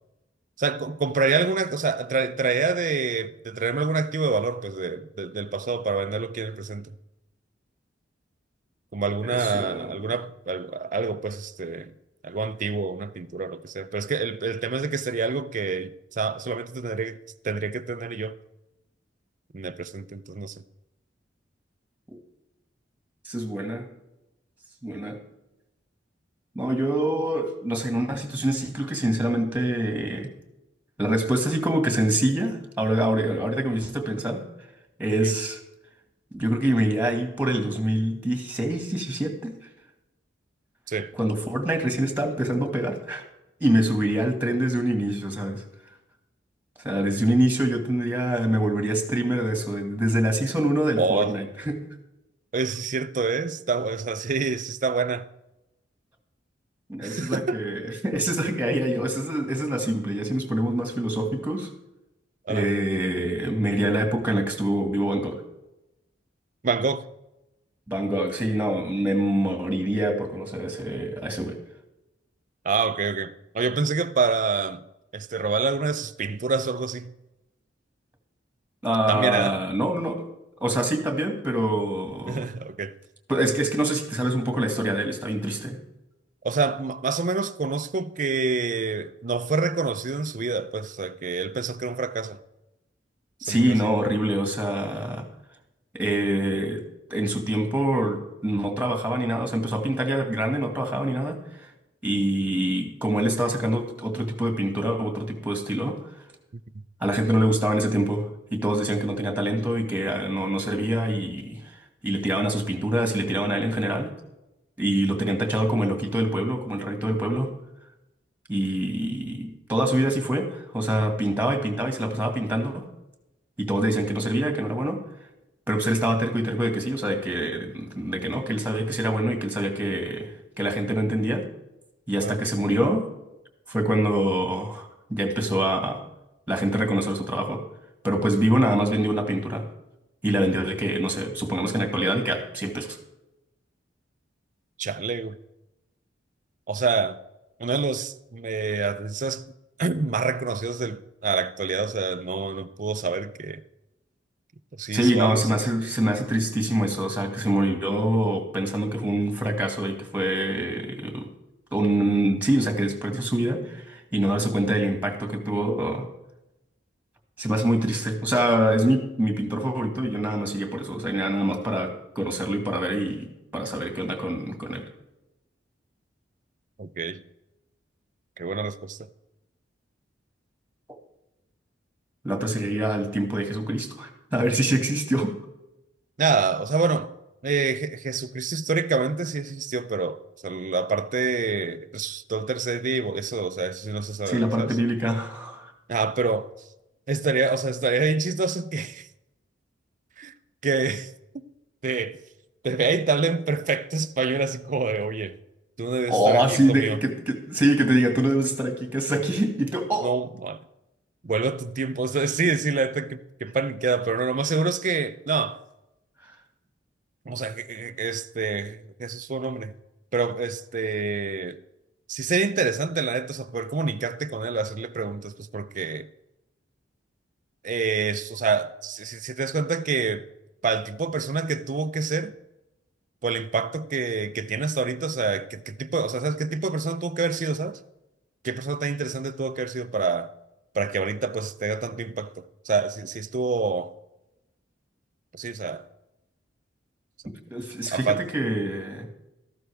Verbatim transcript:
O sea, co- compraría alguna, o sea, tra- traería de, de traerme algún activo de valor, pues, de- de- del pasado para venderlo aquí en el presente. Como alguna, Eso. alguna, al- algo, pues, este, algo antiguo, una pintura, lo que sea. Pero es que el, el tema es de que sería algo que o sea, solamente tendría, tendría que tener yo en el presente, entonces no sé. Esa es buena. Es buena. No, yo, no sé, en una situación así creo que sinceramente la respuesta así como que sencilla, ahora, ahora- ahorita que me hiciste pensar, Ujú. es, yo creo que me iría ahí por el dos mil dieciséis diecisiete Sí. cuando Fortnite recién estaba empezando a pegar, y me subiría al tren desde un inicio, ¿sabes? O sea, desde un inicio yo tendría, me volvería streamer de eso, de- desde la Season uno del Oh, Fortnite. es cierto, ¿eh? Está, bu- o sea, sí, sí está buena. Esa es la que, esa es la que haría yo, esa es, esa es la simple, ya si nos ponemos más filosóficos. Ah, Eh, me iría a la época en la que estuvo vivo Van Gogh. Van Gogh. Van Gogh, sí, no, me moriría por conocer a ese, a ese güey. Ah, ok, ok. No, yo pensé que para este, robarle alguna de sus pinturas o algo así. También, Ah, ¿ah? no, no, no. O sea, sí también, pero Ok. pero es que, es que no sé si te sabes un poco la historia de él, está bien triste. O sea, m- más o menos conozco que no fue reconocido en su vida, pues, o sea, que él pensó que era un fracaso. Según yo, Sí, no, sí. horrible, o sea, eh, en su tiempo no trabajaba ni nada, o sea, empezó a pintar ya grande, no trabajaba ni nada, y como él estaba sacando otro tipo de pintura o otro tipo de estilo, a la gente no le gustaba en ese tiempo y todos decían que no tenía talento y que ah, no, no servía y, y le tiraban a sus pinturas y le tiraban a él en general y lo tenían tachado como el loquito del pueblo, como el rarito del pueblo y toda su vida así fue, o sea, pintaba y pintaba y se la pasaba pintando y todos decían que no servía, que no era bueno, pero pues él estaba terco y terco de que sí, o sea, de que, de que no, que él sabía que sí era bueno y que él sabía que, que la gente no entendía y hasta que Ajá. se murió fue cuando ya empezó a la gente a reconocer su trabajo. Pero pues Vivo nada más vendió una pintura y la vendió de que, no sé, supongamos que en la actualidad de que a cien pesos. Chale, güey. O sea, uno de los eh, artistas más reconocidos del, a la actualidad, o sea, no, no pudo saber que pues, sí Sí, hizo no, algo se me así. hace, se me hace tristísimo eso, o sea, que se murió pensando que fue un fracaso y que fue un, sí, o sea, que desperdició su vida y no darse cuenta del impacto que tuvo. Se me hace muy triste. O sea, es mi, mi pintor favorito y yo nada más iría por eso. O sea, nada nada más para conocerlo y para ver y para saber qué onda con, con él. Ok, qué buena respuesta. La otra sería ir al tiempo de Jesucristo. A ver si sí existió. Nada, o sea, bueno, eh, Je- Jesucristo históricamente sí existió, pero o sea, la parte resucitó el tercer día, y eso, o sea, eso sí no se Sí, sabe, la parte ¿sabes? bíblica. Ah, pero estaría, o sea, estaría bien chistoso que, que te, te vea y te hable en perfecto español, así como de, oye, tú no debes estar Oh, aquí, sí, hijo de, mío. que, que- sí, que te diga, tú no debes estar aquí, ¿qué haces aquí? Y tú, oh. No, man, vuelve a tu tiempo. O sea, sí, sí, la neta que, que paniqueada, pero no, lo más seguro es que, no, o sea, que, que- que, este, Jesús fue un hombre, pero este, sí sería interesante, la neta, o sea, poder comunicarte con él, hacerle preguntas, pues porque, eh, o sea, si, si- si te das cuenta que para el tipo de persona que tuvo que ser, por el impacto que, que tiene hasta ahorita, o sea, ¿qué, qué tipo, o sea, ¿sabes qué tipo de persona tuvo que haber sido, sabes? ¿Qué persona tan interesante tuvo que haber sido para, para que ahorita pues tenga tanto impacto? O sea, si, si estuvo, pues sí, o sea, Fíjate aparte, que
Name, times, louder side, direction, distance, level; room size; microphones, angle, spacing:
voice 1, 0.6-6.9 8.9-11.9 12.2-17.2 17.4-18.4 19.5-20.5 35.1-35.3 40.9-41.1 51.0-51.3 52.5-55.3 57.0-57.6 62.5-62.7 66.6-67.0 72.6-74.8 75.1-77.2 79.1-79.6 82.3-82.9 86.4-92.4 93.4-93.9 106.5-106.6 115.3-115.4 132.2-132.4 144.8-145.4 146.7-147.2 147.6-149.5 149.8-153.6 154.8-155.6 176.8-177.2 178.4-179.0 186.2-187.1 187.4-194.8 195.9-196.5 197.1-199.1 200.2-200.3 200.6-201.1 201.8-202.2 202.6-205.4 205.8-207.0 210.0-210.6 211.2-215.6 217.3-219.7 220.1-221.6 222.1-226.1 227.6-230.2 230.6-232.3 233.2-237.8 238.4-240.3 240.7-243.9 245.3-245.8 247.9-248.3, right 4 dB, 45° right, 0.5 m, -27 dB
voice 2, 9.2-9.9 23.3-23.9 24.8-25.2 26.6-30.3 31.0-34.4 35.0-35.6 36.3-39.5 41.2-43.2 43.6-45.6 46.8-51.8 56.9-61.7 62.5-65.4 67.9-71.6 78.8-80.3 80.6-82.5 83.3-85.8 93.4-95.3 95.9-96.8 97.1-101.4 102.0-106.0 107.0-111.6 112.0-114.1 114.8-117.5 118.5-122.9 123.6-125.0 125.7-130.3 130.6-131.4 132.1-133.1 133.7-136.0 136.5-137.6 138.0-139.7 140.2-143.0 154.9-161.3 161.7-166.1 167.4-174.9 182.2-185.4 194.3-195.7 206.1-210.1 247.5-249.1, right 1 dB, 10° right, 1.9 m, -25 dB
14.0 x 12.0 x 3.5 m
head